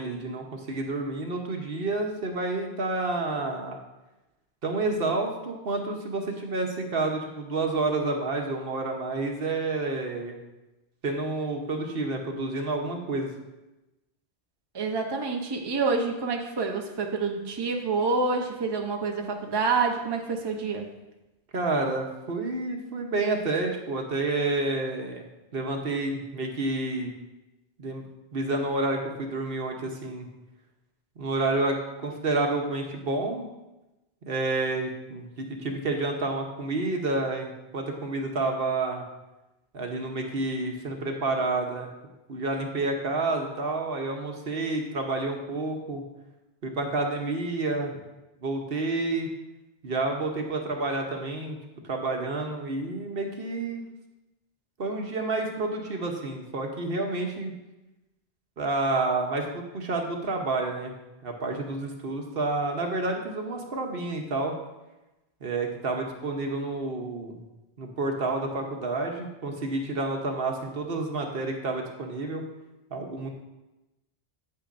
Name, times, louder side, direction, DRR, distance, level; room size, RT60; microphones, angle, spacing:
voice 1, 0.0-3.8 4.6-10.4 11.0-13.3 21.5-25.2 25.5-27.1 27.8-28.0 28.3-30.3 31.2-33.5 34.3-39.0 39.7-41.9 42.3-46.0 46.6-47.9 48.4-49.3 49.8-51.6 51.8-53.8 54.8-57.5 58.6-60.9 61.2-64.5 65.4-67.4 67.8-72.4 72.9-73.3, right 2 dB, 65° right, 3 dB, 1.2 m, -29 dB
voice 2, 14.7-20.9, right 4 dB, 25° right, 2 dB, 0.7 m, -27 dB
8.8 x 8.3 x 2.6 m, 1.0 s
omnidirectional pair, 1.1 m